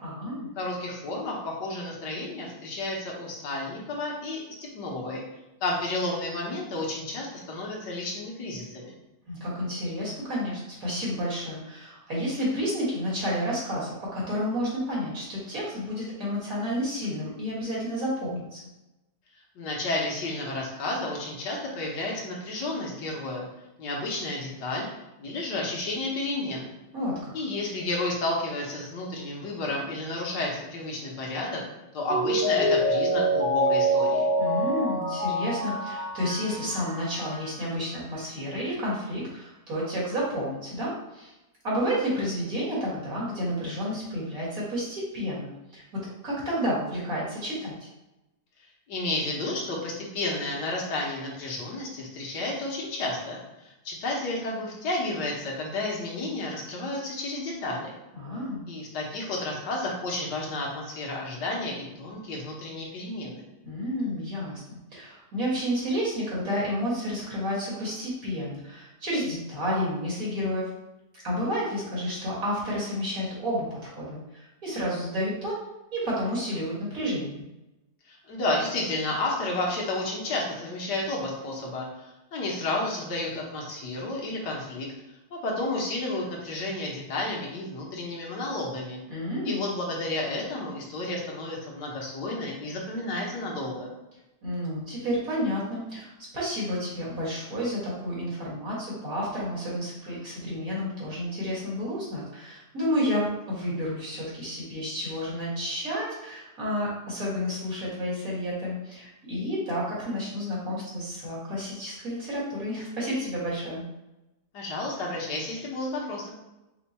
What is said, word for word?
Ага, В коротких формах похожие настроения встречаются у Сальникова и Степновой. Там переломные моменты очень часто становятся личными кризисами. как интересно, конечно. Спасибо большое. А есть ли признаки в начале рассказа, по которым можно понять, что текст будет эмоционально сильным и обязательно запомнится? В начале сильного рассказа очень часто появляется напряженность героя, необычная деталь или же ощущение перемен. Вот И как. если герой сталкивается с внутренним выбором или нарушается привычный порядок, то обычно это признак глубокой истории. М, интересно. То есть, если с самого начала есть необычная атмосфера или конфликт, то текст запомнится, да? А бывает ли произведение тогда, где напряженность появляется постепенно? Вот как тогда вовлекается читать? Имея в виду, что постепенное нарастание напряженности встречается очень часто. Читатель как бы втягивается, когда изменения раскрываются через детали. А, И в таких вот рассказах очень важна атмосфера ожидания и тонкие внутренние перемены. м, ясно. Мне вообще интереснее, когда эмоции раскрываются постепенно, через детали и мысли героев. А бывает ли, скажи, что авторы совмещают оба подхода и сразу задают тон, и потом усиливают напряжение? Да, действительно, авторы вообще-то очень часто совмещают оба способа. Они сразу создают атмосферу или конфликт, а потом усиливают напряжение деталями и внутренними монологами. И М, вот благодаря этому история становится многослойной и запоминается надолго. ну, теперь понятно. Спасибо тебе большое за такую информацию по авторам, особенно сопре- современным, тоже интересно было узнать. Думаю, я выберу все-таки себе, с чего же начать, а, особенно слушая твои советы. И да, как-то начну знакомство с а, классической литературой. Спасибо тебе большое. Пожалуйста, обращайся, если будут вопросы.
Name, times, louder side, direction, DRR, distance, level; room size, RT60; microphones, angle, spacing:
voice 1, 0.0-0.5 9.3-18.6 26.9-27.3 34.4-41.3 41.6-45.8 46.2-47.7 58.1-58.6 63.6-64.6 64.9-70.7 71.2-75.6 75.9-77.4 89.1-89.6 94.4-113.8, equal, 55° right, -6 dB, 2.0 m, -30 dB
voice 2, 0.6-4.4 4.7-5.2 5.6-8.9 19.5-23.5 23.8-24.9 25.2-26.7 27.3-31.6 31.9-34.3 48.9-57.9 58.7-63.4 78.1-84.9 85.3-89.0 89.4-93.9 114.5-116.3, left 2 dB, 80° left, -2 dB, 1.7 m, -31 dB
Mallet percussion, 32.1-37.6 37.9-38.0, equal, 80° right, 2.2 m, -26 dB
5.4 x 2.2 x 4.1 m, 0.97 s
omnidirectional pair, 1.8 m